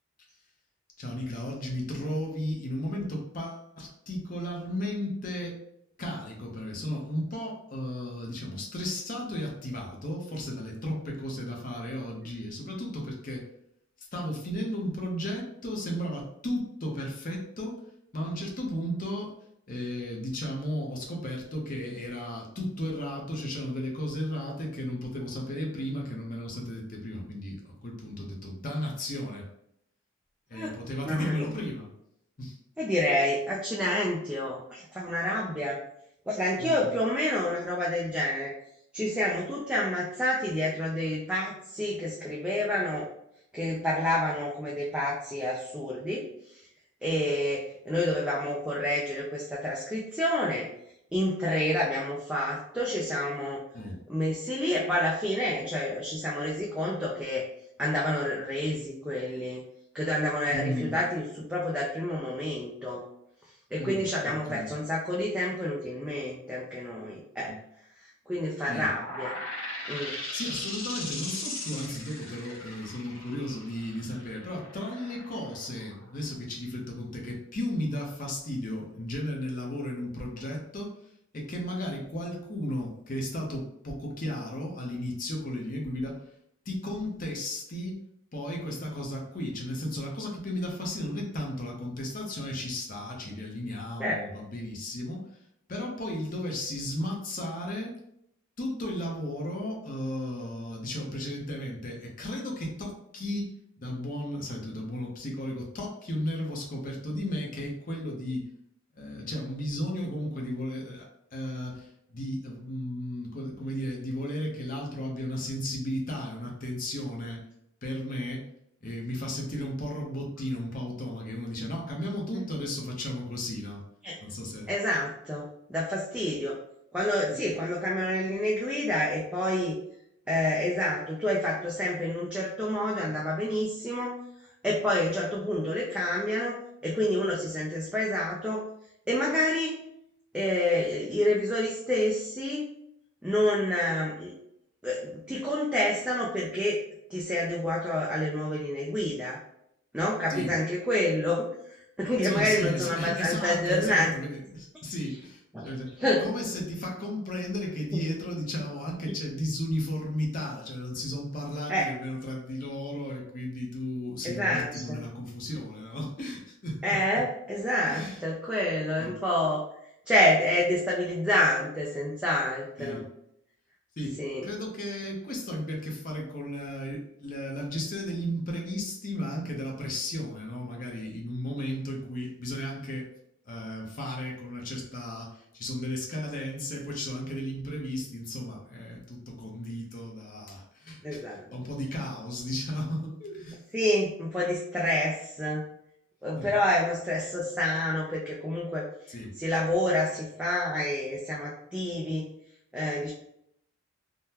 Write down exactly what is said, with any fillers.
Ciao Nica, oggi mi trovi in un momento particolarmente carico perché sono un po', eh, diciamo, stressato e attivato, forse dalle troppe cose da fare oggi e soprattutto perché stavo finendo un progetto, sembrava tutto perfetto, ma a un certo punto, eh, diciamo, ho scoperto che era tutto errato, cioè c'erano delle cose errate che non potevo sapere prima, che non mi erano state dette prima, quindi a quel punto ho detto, dannazione! Eh, potevate Mamma dirmelo mia. prima. E direi, accidenti, oh, fa una rabbia. Guarda, anch'io più o meno una roba del genere. Ci siamo tutti ammazzati dietro a dei pazzi che scrivevano, che parlavano come dei pazzi assurdi e noi dovevamo correggere questa trascrizione. In tre l'abbiamo fatto, ci siamo Oh, messi lì e poi alla fine, cioè, ci siamo resi conto che andavano resi quelli che andavano eh, mm, rifiutati su- proprio dal primo momento e quindi ci mm, abbiamo ok. perso un sacco di tempo inutilmente anche noi. Eh, quindi fa Sì. rabbia. Mm. Sì, assolutamente, non so tu, anzi dopo però eh, sono curioso di, di sapere, però tra le cose, adesso che ci rifletto con te, che più mi dà fastidio in genere nel lavoro in un progetto è che magari qualcuno che è stato poco chiaro all'inizio con le linee guida ti contesti poi questa cosa qui, cioè nel senso la cosa che più mi dà fastidio non è tanto la contestazione, ci sta, ci rialliniamo, va Certo. benissimo, però poi il doversi smazzare tutto il lavoro, eh, dicevo precedentemente, e credo che tocchi da buon, sai, tu da buono psicologo, tocchi un nervo scoperto di me che è quello di, eh, cioè un bisogno comunque di voler, eh, di, mm, co- come dire, di volere che l'altro abbia una sensibilità e un'attenzione per me. E mi fa sentire un po' robottino, un po' automa, che uno dice no, cambiamo tutto, adesso facciamo così, no? Eh, Non so se... Esatto, dà fastidio. Quando, sì, quando cambiano le linee guida e poi, eh, esatto, tu hai fatto sempre in un certo modo, andava benissimo, e poi a un certo punto le cambiano e quindi uno si sente spaesato e magari eh, i revisori stessi non eh, eh, ti contestano perché ti sei adeguato a- alle nuove linee guida, no? Capita Sì, anche quello, che sì, magari sì, non sono es- eh, abbastanza esatto, aggiornati. esatto, perché sì, cioè, come se ti fa comprendere che dietro, diciamo, anche c'è disuniformità, cioè non si sono parlati Eh, nemmeno tra di loro e quindi tu sì, lo metti pure esatto. nella confusione, no? Eh, esatto, è quello, è un Eh, po', cioè, è destabilizzante, senz'altro. sì. Sì, Sì, credo che questo abbia a che fare con eh, la, la gestione degli imprevisti, ma anche della pressione, no? Magari in un momento in cui bisogna anche eh, fare con una certa... ci sono delle scadenze, poi ci sono anche degli imprevisti, insomma, è tutto condito da, da un esatto. po' di caos, diciamo. Sì, un po' di stress, eh, però Eh, è uno stress sano perché comunque sì. si lavora, si fa e siamo attivi. eh,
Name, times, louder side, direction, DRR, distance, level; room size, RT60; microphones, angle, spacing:
voice 1, 1.0-5.6 6.0-13.4 14.0-17.8 18.1-19.3 19.7-29.5 30.5-31.9 32.4-32.6 36.6-36.9 53.7-54.0 60.5-60.9 63.8-64.7 67.4-67.6 68.7-68.9 70.3-81.0 81.3-86.2 86.7-88.0 88.3-95.2 95.7-98.0 98.6-103.5 103.8-108.5 108.9-117.5 117.8-118.4 118.8-123.8 124.2-124.7 150.3-150.5 152.2-166.8 167.8-168.2 169.0-169.1 172.8-173.0 174.0-174.2 174.4-183.1 183.4-193.6 196.4-196.6 199.1-199.3, left 1 dB, 40° left, -1 dB, 0.7 m, -34 dB
voice 2, 31.1-31.5 32.8-35.8 36.3-38.5 38.9-43.1 43.5-46.6 47.0-50.7 51.1-53.6 54.1-57.5 57.8-59.6 59.9-63.1 63.7-67.6 68.0-69.4 69.9-70.2 94.0-94.2 122.3-122.4 124.0-124.2 124.7-126.6 126.9-129.8 130.3-134.2 134.6-138.7 139.1-139.8 140.3-142.7 143.2-144.3 144.8-146.8 147.1-149.4 149.9-154.1 155.5-155.7 156.0-156.2 157.9-158.0 159.1-159.2 161.7-161.9 164.2-165.0 166.8-169.6 170.1-173.0 174.2-174.5 191.0-191.5 193.7-195.6 196.2-202.3 202.7-203.1, left 1 dB, 5° right, -4 dB, 0.3 m, -28 dB
sound 1, 69.0-76.3, left 2 dB, 70° left, 1.0 m, -38 dB
3.7 x 2.1 x 2.8 m, 0.76 s
head